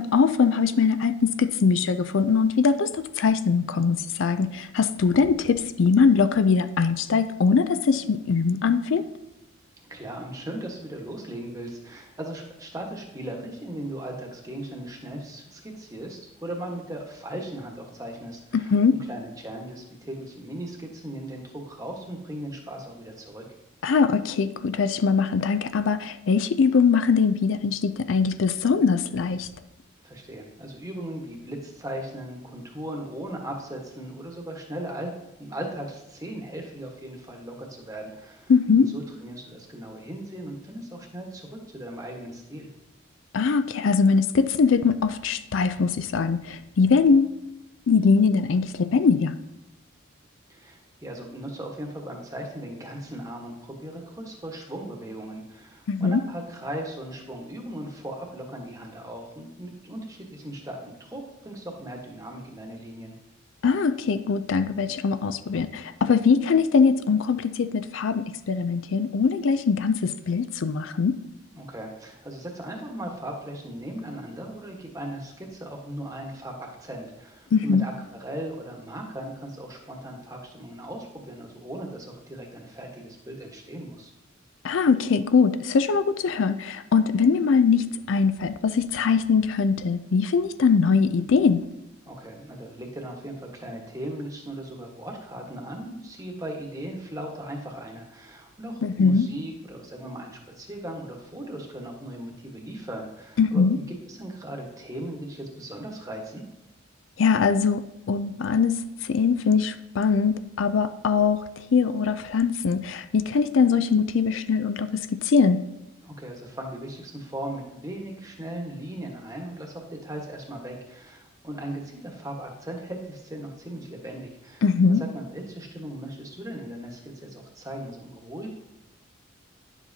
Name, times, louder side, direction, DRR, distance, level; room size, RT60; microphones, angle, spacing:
voice 1, 0.0-9.0 18.5-19.0 23.8-29.5 38.5-38.9 43.3-47.4 47.9-49.4 55.9-56.2 63.6-71.2 77.5-77.9 84.6-91.6 98.8-99.3 103.4-103.8 107.2-107.8 108.1-111.4 111.7-115.6 124.6-125.0, left 5 dB, 70° left, 12 dB, 0.4 m, -22 dB
voice 2, 9.9-23.4 30.0-35.1 35.4-38.5 38.8-42.7 50.5-63.2 71.6-77.9 78.2-84.1 92.1-106.4 116.0-128.6, right 1 dB, 15° right, 1 dB, 1.2 m, -38 dB
10.5 x 7.2 x 2.7 m, 0.93 s
head